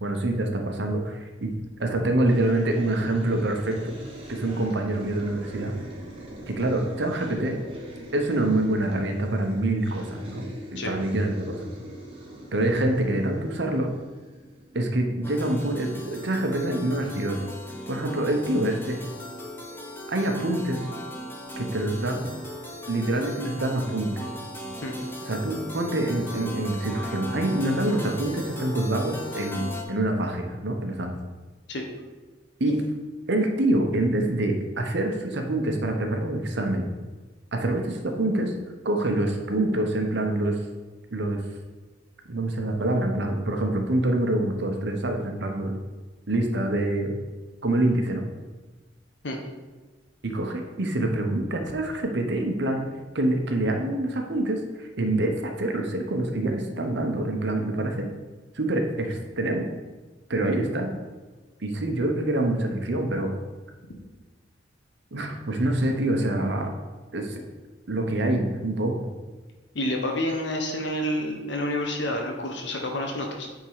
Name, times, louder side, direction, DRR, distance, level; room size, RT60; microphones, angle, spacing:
voice 1, 0.0-1.5 1.8-3.9 4.3-5.7 6.5-7.6 8.1-10.4 10.7-11.6 12.5-13.9 14.7-17.4 17.9-19.0 20.1-20.9 21.6-22.3 22.9-24.3 25.3-31.1 32.6-32.8 33.3-36.9 37.5-38.5 38.8-40.6 41.1-41.4 42.3-45.7 46.3-47.1 47.6-48.2 50.2-52.8 53.1-58.1 58.5-59.6 60.3-60.9 61.6-63.3 65.1-66.7 67.1-67.4 67.9-69.0, right 1 dB, 65° right, 4 dB, 1.0 m, -26 dB
sound 1, 2.3-15.2, equal, 35° right, 1.6 m, -42 dB
sound 2, 15.2-29.8, equal, 10° left, 0.9 m, -38 dB
voice 2, 69.7-73.5, left 1 dB, 70° left, 2 dB, 1.0 m, -29 dB
8.8 x 3.8 x 4.8 m, 1.3 s
head